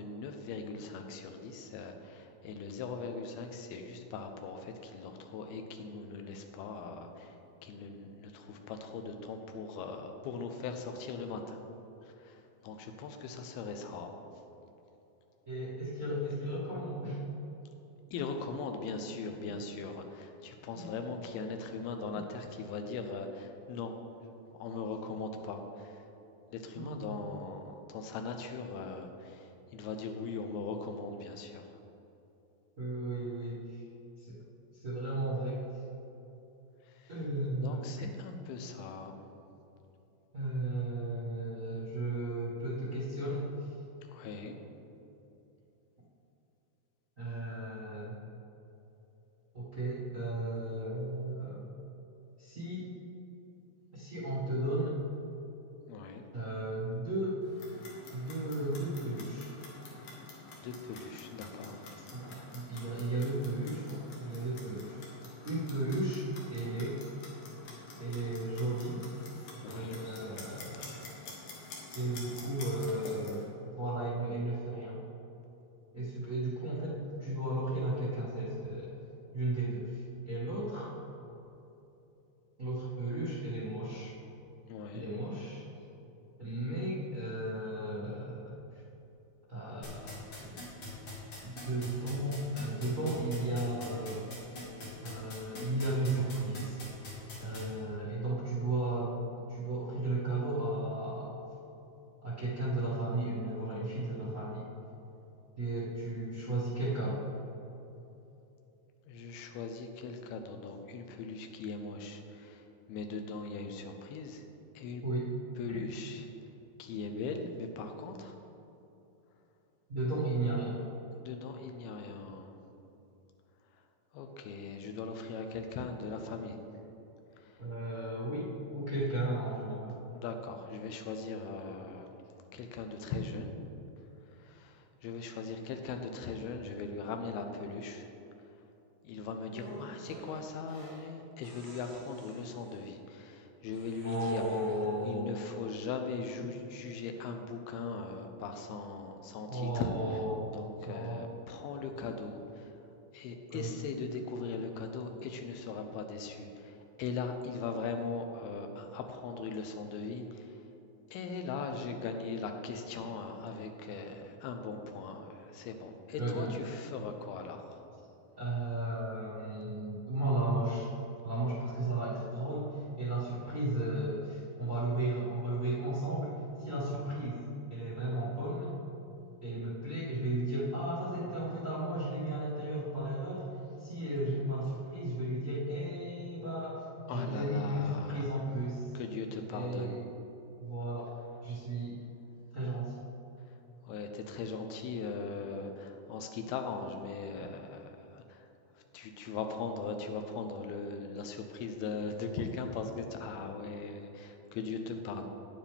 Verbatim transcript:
neuf virgule cinq sur dix. euh, et le zéro virgule cinq, c'est juste par rapport au fait qu'ils dorment trop et qu'ils nous ne laissent pas, euh, qu'ils ne, ne trouvent pas trop de temps pour, euh, pour nous faire sortir le matin. Donc je pense que ça serait ça. Et est-ce qu'il est-ce qu'il recommande? Il recommande, bien sûr, bien sûr. Tu penses vraiment qu'il y a un être humain dans la Terre qui va dire euh, non, on me recommande pas. L'être humain, dans, dans sa nature, euh, il va dire oui, on me recommande, bien sûr. Oui, oui, oui. C'est c'est vraiment vrai. Donc Euh, c'est un peu ça. euh, je peux te questionner. Oui. Euh, ok. Euh, si, si on te donne Oui. euh, deux, deux, deux peluches, Deux peluches, d'accord. il y a, il y a deux peluches, quoi. Il y a deux peluches. Une peluche, elle est, elle est jolie. Oui. Euh, et du coup, euh, voilà, elle, ne elle ne fait rien. Et, ce que- et du coup, en fait, tu dois l'offrir à quelqu'un, c'est c'est l'une des deux. Et l'autre, l'autre peluche, elle est moche. Elle est Oui. moche, mais euh, euh, dedans, euh, dedans, il y a, euh, euh, il y a une surprise. Euh, et donc, tu dois, tu dois offrir le cadeau à, à quelqu'un de la famille, une, voilà, une fille de la famille. Et tu choisis quel cadeau. Je choisis quel cadeau. Donc une peluche qui est moche, mais dedans il y a une surprise. Et une Oui, peluche qui est belle, mais par contre, dedans, il n'y a rien. dedans il n'y a rien. Ok, je dois l'offrir à quelqu'un de la famille. Euh, oui, ou quelqu'un en général. D'accord, je vais choisir euh, quelqu'un de très jeune. Je vais choisir quelqu'un de très jeune, je vais lui ramener la peluche. Il va me dire, ouais, c'est quoi ça? Ouais. Et je vais lui apprendre une leçon de vie. Je vais lui dire, il ne faut jamais ju- juger un bouquin euh, par son, son titre. Oh, Donc, euh, oh, prends le cadeau et oui. essaie de découvrir le cadeau et tu ne seras pas déçu. Et là, il va vraiment euh, apprendre une leçon de vie. Et là, j'ai gagné la question euh, avec euh, un bon point. Euh, C'est bon. Et toi, tu Euh, feras quoi alors? euh, moi, la moche. La moche parce que ça va être drôle. Et la surprise, euh, on va l'ouvrir, on va l'ouvrir ensemble. Si la surprise, elle est vraiment bonne, et elle me plaît, je vais lui dire, ah, ça c'était en fait à moi, je l'ai mis à l'intérieur par erreur. Si euh, j'aime pas la surprise, je vais lui dire, eh bah, je Oh là t'ai mis une surprise là, en plus. que Dieu te pardonne. Et voilà, je suis très gentil. Ouais, t'es très gentil euh, en ce qui t'arrange, mais euh, tu, tu vas prendre, tu vas prendre le- la surprise de, de quelqu'un parce que, t- ah ouais, que Dieu te pardonne.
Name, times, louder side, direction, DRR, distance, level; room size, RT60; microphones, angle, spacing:
voice 1, 0.0-11.6 12.0-14.1 18.1-24.0 24.6-26.1 26.5-31.7 36.8-37.1 37.6-39.1 44.1-44.6 55.9-56.2 60.0-60.3 60.6-61.9 69.6-70.0 84.7-85.1 109.1-114.5 114.8-115.0 115.6-116.3 116.8-118.3 121.2-122.5 123.7-123.8 124.1-126.6 127.4-127.6 130.1-132.1 132.5-133.5 134.4-138.1 139.0-144.5 145.0-149.9 150.5-152.8 153.1-160.6 161.1-167.8 187.1-188.3 188.9-189.9 193.5-193.6 193.8-198.5 198.7-205.3, left 4 dB, 80° left, 5 dB, 2.5 m, -40 dB
voice 2, 15.4-17.2 20.7-20.9 26.7-27.0 32.8-33.8 34.2-34.4 34.8-35.5 37.1-38.1 40.3-43.5 47.2-48.1 49.5-51.6 52.4-52.9 53.9-54.9 56.3-57.4 58.1-59.5 62.1-65.0 65.4-66.2 66.5-67.0 68.0-69.0 69.7-71.1 71.9-73.4 73.7-75.0 75.9-78.9 79.3-80.9 82.6-84.1 84.9-85.6 86.4-88.6 89.5-90.6 91.4-94.3 95.0-96.8 97.4-99.2 99.5-101.3 102.2-104.6 105.6-107.2 115.0-115.3 115.7-115.8 119.9-120.8 127.6-129.9 144.0-145.3 149.5-150.5 150.8-151.2 153.5-153.7 166.2-166.5 168.4-170.9 171.2-177.4 177.7-178.7 179.4-183.5 183.8-188.9 189.5-190.0 190.6-191.1 191.4-191.9 192.5-192.9, right 1 dB, 75° right, -11 dB, 0.7 m, -34 dB
Clock, 57.4-73.4, left 3 dB, 60° left, 1.9 m, -49 dB
sound 1, 89.8-97.6, left 2 dB, 35° left, 2.2 m, -43 dB
sound 2, 139.5-141.1 141.4-142.9 143.7-145.1, right 1 dB, 15° right, 1.0 m, -50 dB
9.7 x 9.4 x 3.5 m, 2.9 s
omnidirectional pair, 4.9 m